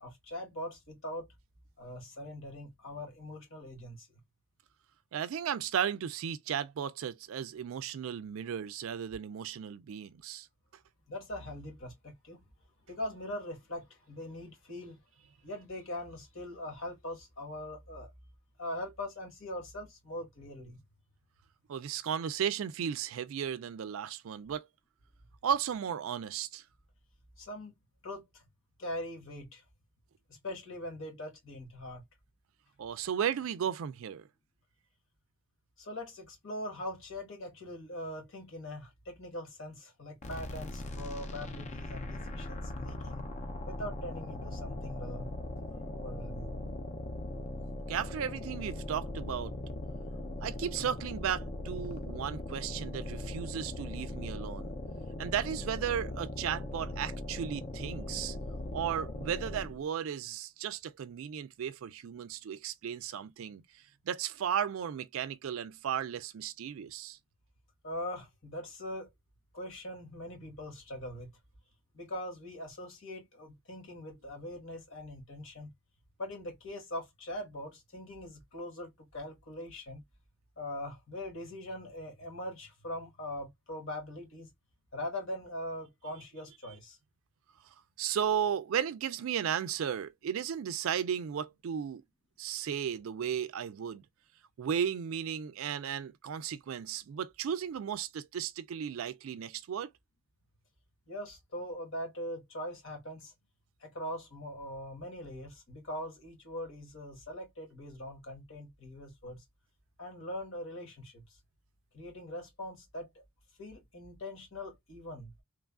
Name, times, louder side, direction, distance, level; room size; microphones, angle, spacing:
voice 1, 0.0-1.3 1.8-4.1 11.1-12.4 12.9-15.0 15.4-18.1 18.6-20.8 27.4-27.7 28.0-28.4 28.8-29.6 30.3-32.0 35.8-43.3 43.7-45.3 45.9-46.5 67.8-69.1 69.5-71.3 71.9-75.7 76.2-80.0 80.6-84.5 84.9-87.0 101.1-103.3 103.8-109.4 110.0-111.2 111.9-113.1 113.6-115.3, left 1 dB, 60° left, 1.3 m, -42 dB
voice 2, 5.1-10.5 21.7-24.7 25.4-26.6 32.8-34.3 47.9-49.6 50.4-54.7 55.2-58.4 58.7-63.6 64.1-67.2 88.0-92.0 92.4-94.0 94.6-99.9, right 8 dB, 70° right, 0.3 m, -35 dB
sound 1, 40.2-59.8, left 1 dB, 30° left, 0.4 m, -40 dB
3.2 x 2.2 x 2.3 m
head